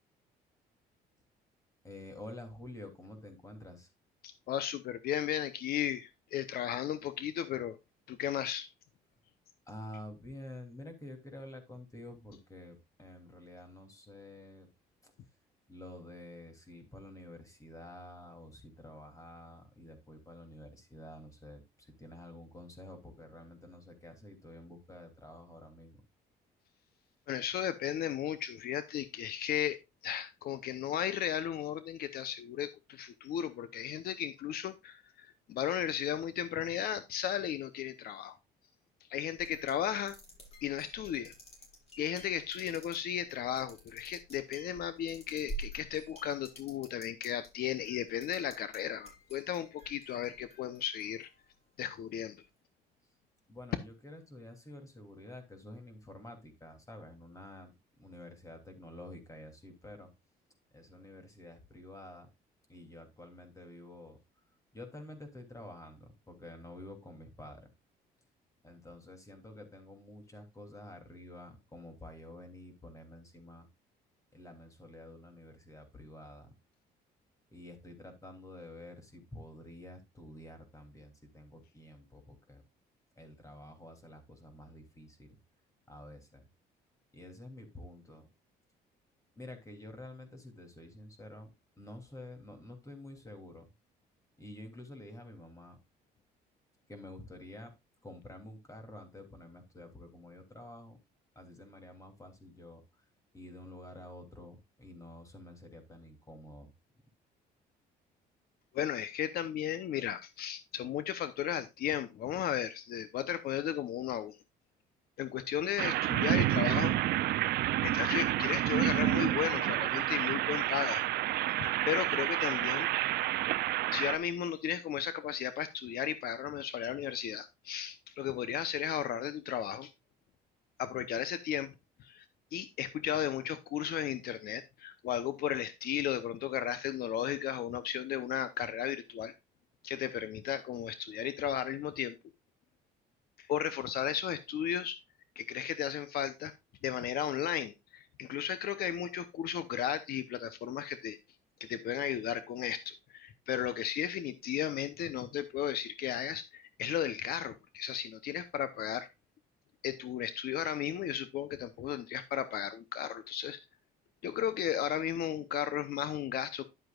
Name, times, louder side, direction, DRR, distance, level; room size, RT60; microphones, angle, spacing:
voice 1, 1.8-3.9 9.7-14.7 15.0-15.1 15.7-26.0 53.5-57.7 58.0-60.1 60.7-62.3 62.7-64.2 64.7-67.7 68.6-73.7 74.3-76.5 77.5-82.6 83.2-85.4 85.9-86.5 87.1-88.3 89.3-91.5 91.8-93.7 94.4-95.8 96.9-97.7 98.0-101.0 101.3-103.1 103.3-106.7, left 1 dB, 20° left, 6 dB, 3.0 m, -49 dB
voice 2, 4.2-7.8 8.1-8.7 27.3-29.8 30.0-38.4 39.1-40.2 40.6-41.3 42.0-51.3 51.8-52.4 108.7-114.4 115.2-117.0 117.8-121.0 121.6-122.9 123.9-129.9 130.8-131.7 132.0-132.2 132.5-139.3 139.8-142.2 143.4-145.0 145.4-146.5 146.8-151.2 151.6-159.1 159.8-163.6 164.2-166.7, left 10 dB, 65° left, 13 dB, 0.8 m, -35 dB
sound 1, 39.4-47.5 47.8-48.8 49.0-51.4, right 2 dB, 40° left, 6.4 m, -48 dB
sound 2, 115.8-124.2, right 15 dB, 70° right, 0.6 m, -29 dB
11.0 x 7.9 x 2.4 m, 0.24 s
cardioid pair, 110°, 17 cm